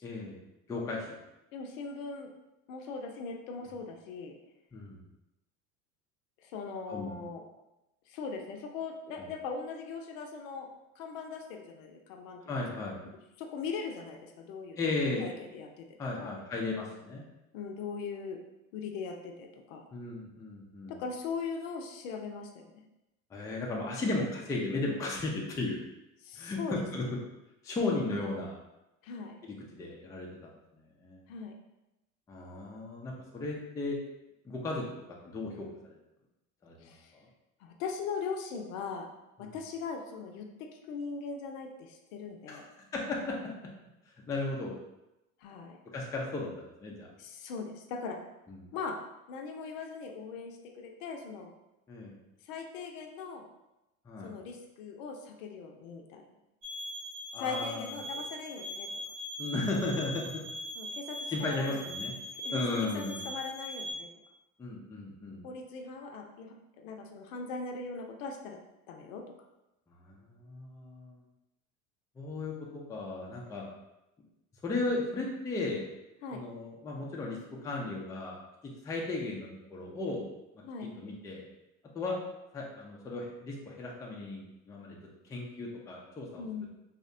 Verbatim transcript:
ええ、業界誌。でも新聞もそうだし、ネットもそうだし。うん。そあ、うん。の、そうですね、そこ、なうん。やっぱおんなじ業種がその看板出してるじゃないで看板っていうか、その、はいはい。そこ見れるじゃないですか、どういうええ。体系でやっててとか。はいはい、入れますね。うん、どういう売りでやっててとか。うん、ふんふん。だからそういうのを調べましたよね。へえ、だからもう足でも稼いで、目でも稼いでっていう。そうですね。商人のようなはい。切り口でやられてたんですね。はい。ああ、なんかそれって、ご家族とかってどう評価されてるされてますか？あ、私の両親は、うん。私がその言って聞く人間じゃないって知ってるんで。なるほど。はい。昔からそうだったんですね、じゃあ。そうです。だから、うん。まあ、何も言わずに応援してくれて、その、ええ。最低限の、そはい。のリスクを避けるようにみたいな。最低限ああ、なの騙るほど。されんようにねとか。うん。うん、警察心配になり捕まらないように、ますもんね。うけそう、警察捕まん。らないようにねとか。うんうんうん。法律違反は、あ、いはなんかその犯罪になるようなことはしたらダメよとか。ああ。そういうことか。なんか、それそれって、はい。その、ま、もちろんリスク管理がきちっと最低限のところを、ま、きちっはい。と見て、あとは、さあの、それをへリスクを減らすために、今までずっと研究とか調査をするうん。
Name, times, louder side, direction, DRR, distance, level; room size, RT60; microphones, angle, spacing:
voice 1, 0.0-0.3 0.7-1.2 4.7-5.0 6.9-7.1 12.5-13.0 14.8-15.3 16.0-17.2 19.9-20.9 23.3-25.8 26.4-27.0 27.6-28.5 29.4-30.5 31.0-31.2 32.3-34.0 34.5-34.8 35.2-35.9 36.6-36.9 39.4-39.5 42.5-42.6 42.9-43.3 44.3-44.7 45.9-47.1 48.5-48.6 51.9-52.1 54.1-54.3 57.3-57.8 59.4-60.3 61.3-62.1 62.5-63.2 64.6-65.5 69.9-70.1 70.5-71.1 72.2-73.7 74.6-75.8 76.3-77.4 77.6-80.3 80.8-81.4 81.9-82.2 82.5-85.0 85.3-86.4, left 2 dB, 10° left, -2 dB, 0.3 m, -35 dB
voice 2, 1.5-2.3 2.7-4.4 6.4-7.4 8.1-10.7 11.0-16.3 17.5-18.4 18.7-19.8 20.9-22.9 26.2-26.8 29.0-29.4 31.3-31.6 36.8-37.2 37.6-39.1 39.4-42.7 45.4-45.8 47.2-48.2 48.7-49.0 49.3-51.5 52.4-53.5 54.2-56.2 57.4-58.9 60.8-61.8 62.4-64.1 65.4-68.6 68.9-69.2 76.2-76.4 80.6-80.9 86.4-86.7, left 5 dB, 70° left, 3 dB, 0.5 m, -40 dB
sound 1, 56.6-63.9, equal, 70° right, 1.0 m, -40 dB
2.8 x 2.1 x 2.5 m, 0.95 s
hypercardioid pair, 85°, 41 cm